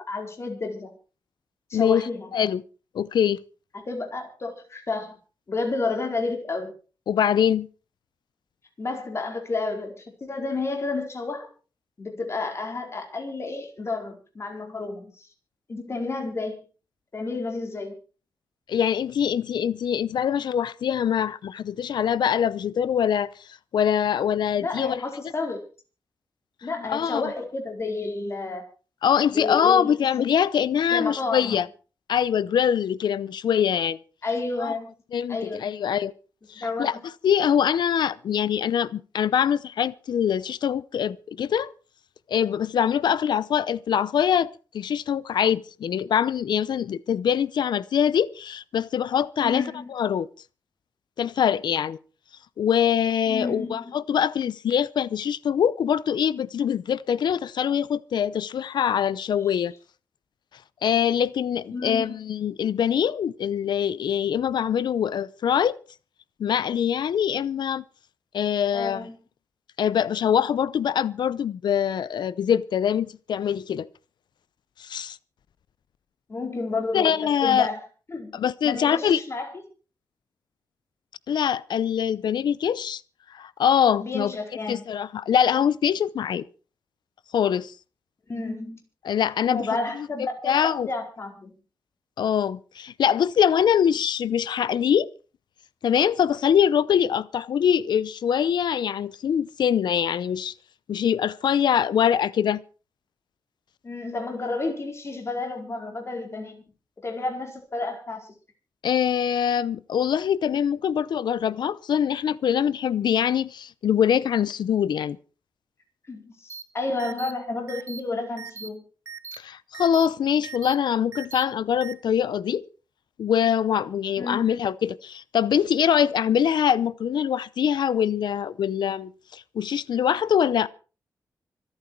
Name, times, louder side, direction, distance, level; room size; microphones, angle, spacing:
voice 1, 0.1-0.9 1.7-2.3 3.9-5.2 5.5-6.7 8.8-11.5 12.0-15.3 15.7-16.6 17.1-18.0 24.6-25.6 26.6-28.6 29.3-30.2 30.9-31.6 34.2-34.9 35.3-35.7 36.6-36.9 49.4-49.9 53.3-53.9 59.5-59.6 61.7-62.0 68.7-69.2 76.3-77.8 78.1-79.5 84.0-84.9 88.3-88.8 89.5-91.5 103.8-106.6 107.0-108.3 116.1-118.8 124.2-124.5, left 3 dB, 40° left, 4.5 m, -31 dB
voice 2, 1.7-2.0 2.3-2.6 2.9-3.4 7.1-7.7 18.7-23.3 23.7-25.0 26.9-27.2 29.0-31.7 32.1-34.0 34.6-34.7 35.1-36.1 36.5-37.0 37.2-41.7 42.3-44.5 44.7-49.6 49.9-50.3 51.2-52.0 52.6-59.7 60.8-65.8 66.4-67.8 68.3-69.1 69.8-73.9 74.8-75.2 76.9-77.7 78.3-79.2 81.3-83.0 83.3-84.3 84.7-86.4 87.3-87.7 89.0-89.7 90.2-90.9 92.2-95.1 95.8-100.5 100.9-102.6 108.8-115.2 119.4-122.6 123.2-130.7, left 8 dB, 90° left, 0.7 m, -23 dB
sound 1, 116.5-116.6 117.0-117.3 117.7-118.0 118.4-118.7 119.1-119.4 119.7-120.1 120.4-120.8 121.1-121.4 121.8-121.9, right 6 dB, 40° right, 1.3 m, -38 dB
25.5 x 9.0 x 4.6 m
wide cardioid pair, 130°, 7 cm